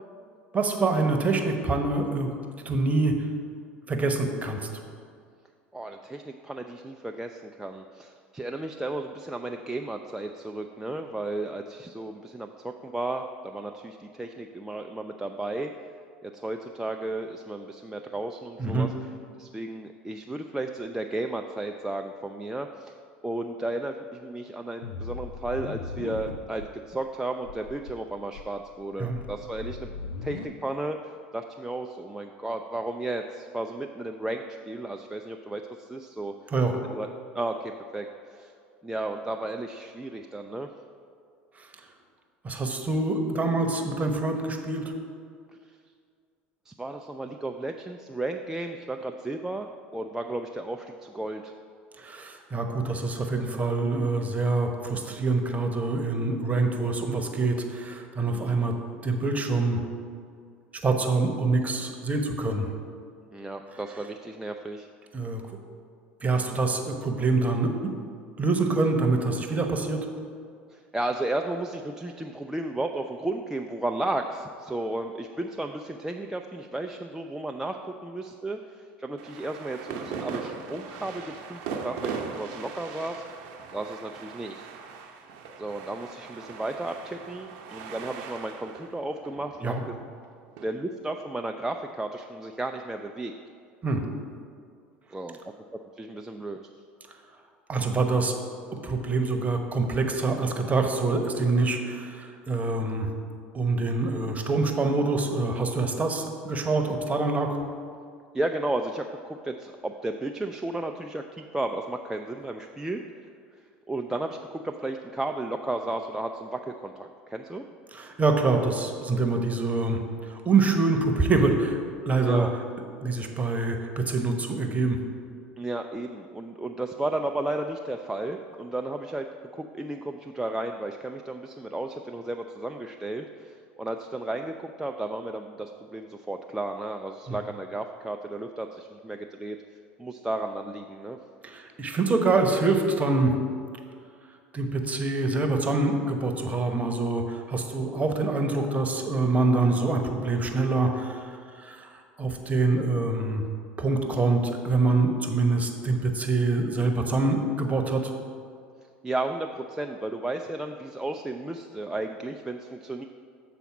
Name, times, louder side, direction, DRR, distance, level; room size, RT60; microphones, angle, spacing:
voice 1, 0.5-2.3 2.6-3.1 3.9-4.7 18.6-18.9 29.0-29.2 36.5-36.8 42.4-44.9 52.0-58.7 59.0-59.8 60.8-62.7 65.1-65.4 66.2-67.7 68.4-70.0 89.6-89.8 93.8-94.0 97.7-98.4 98.8-103.1 103.5-107.6 117.9-120.0 120.3-121.8 122.0-122.5 123.0-125.0 137.3-137.4 141.4-143.3 144.5-151.3 151.6-153.4 153.8-158.1, right 3 dB, 25° right, 4 dB, 0.9 m, -25 dB
voice 2, 5.7-15.7 16.2-18.9 19.4-22.9 23.2-29.9 30.2-31.0 31.3-36.3 36.8-37.1 37.3-38.5 38.8-40.7 46.7-51.5 58.3-58.7 63.3-64.9 70.7-77.8 78.0-83.2 83.7-84.7 85.6-90.0 90.6-93.3 95.1-95.4 96.0-96.6 108.3-113.0 113.9-117.6 122.2-122.5 125.6-129.3 129.5-139.6 140.0-141.2 159.0-163.0, right 2 dB, 10° right, 3 dB, 0.3 m, -33 dB
sound 1, 24.8-26.7 27.0-27.1 27.4-27.9 28.3-30.4, left 4 dB, 85° left, 0.4 m, -38 dB
sound 2, 79.2-90.6, right 5 dB, 65° right, 0.7 m, -39 dB
6.9 x 4.1 x 5.9 m, 2.3 s
hypercardioid pair, 75°, 6 cm